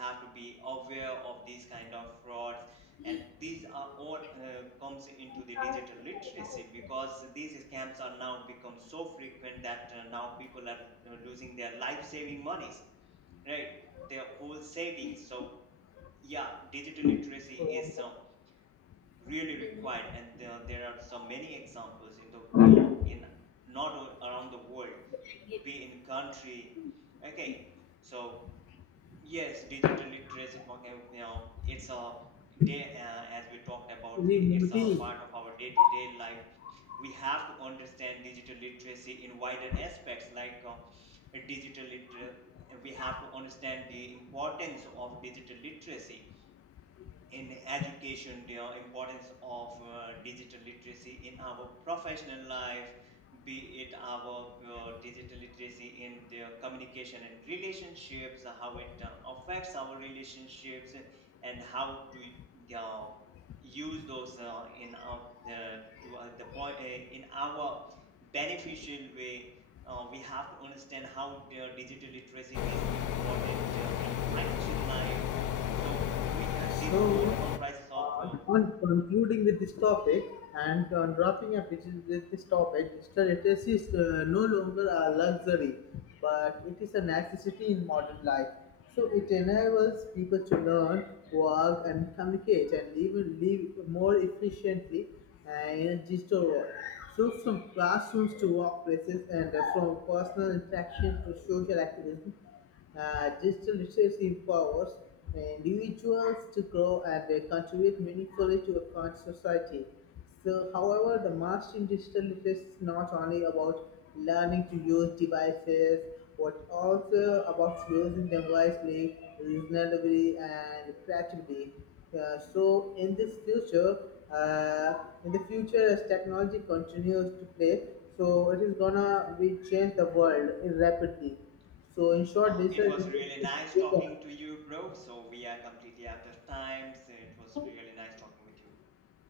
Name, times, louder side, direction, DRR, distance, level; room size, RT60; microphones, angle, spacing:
voice 1, 0.0-12.8 13.4-13.7 14.1-15.5 16.2-18.1 19.2-23.2 23.7-24.9 25.6-26.7 27.2-27.6 28.0-28.4 29.1-36.3 36.7-42.3 42.7-46.2 47.3-63.1 63.6-68.0 68.3-69.4 69.8-78.4 132.4-138.7, right 2 dB, 20° right, 0 dB, 2.7 m, -43 dB
voice 2, 5.3-5.8 6.1-6.6 15.0-15.1 17.0-17.2 17.6-17.9 19.6-19.7 21.1-21.3 22.5-23.1 25.3-25.6 26.8-26.9 29.8-30.0 30.3-30.4 32.6-32.7 34.2-35.0 35.8-35.9 36.9-37.0 42.1-42.3 43.0-43.2 65.4-65.5 66.0-66.2 66.5-66.6 76.7-77.4 78.0-85.8 86.2-88.5 89.0-95.1 95.5-102.2 102.9-104.9 105.3-109.8 110.4-113.8 114.2-116.0 116.4-121.7 122.1-124.0 124.3-127.3 127.6-127.8 128.2-131.4 132.0-133.2 133.7-134.0 137.6-137.7, left 9 dB, 50° left, 9 dB, 0.5 m, -29 dB
sound 1, 72.5-77.6, left 10 dB, 75° left, 0.8 m, -33 dB
16.0 x 8.0 x 3.2 m, 0.83 s
cardioid pair, 90°, 30 cm